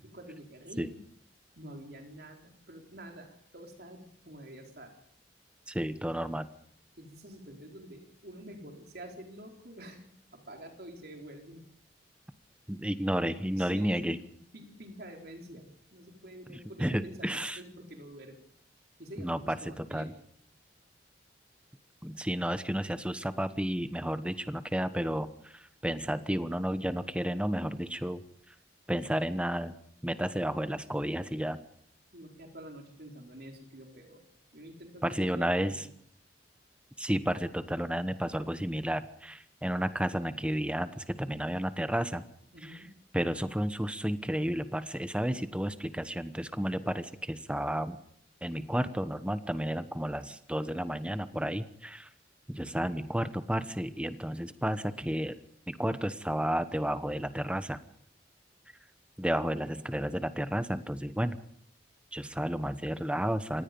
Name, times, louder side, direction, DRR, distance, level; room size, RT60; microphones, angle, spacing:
voice 1, 0.0-1.0 1.6-5.0 7.0-10.0 10.3-11.6 13.6-18.4 19.0-20.1 32.1-34.2 34.5-35.9 42.5-42.9, right 1 dB, 60° right, 2 dB, 4.5 m, -48 dB
voice 2, 5.7-6.5 12.7-14.2 16.8-17.6 19.2-20.1 22.0-28.2 28.9-29.8 30.0-31.6 35.0-35.7 37.0-42.2 43.1-48.0 48.4-52.1 52.5-55.4 55.7-57.8 59.2-61.4 62.1-63.6, equal, 5° right, 12 dB, 1.0 m, -32 dB
26.5 x 18.5 x 5.4 m, 0.66 s
head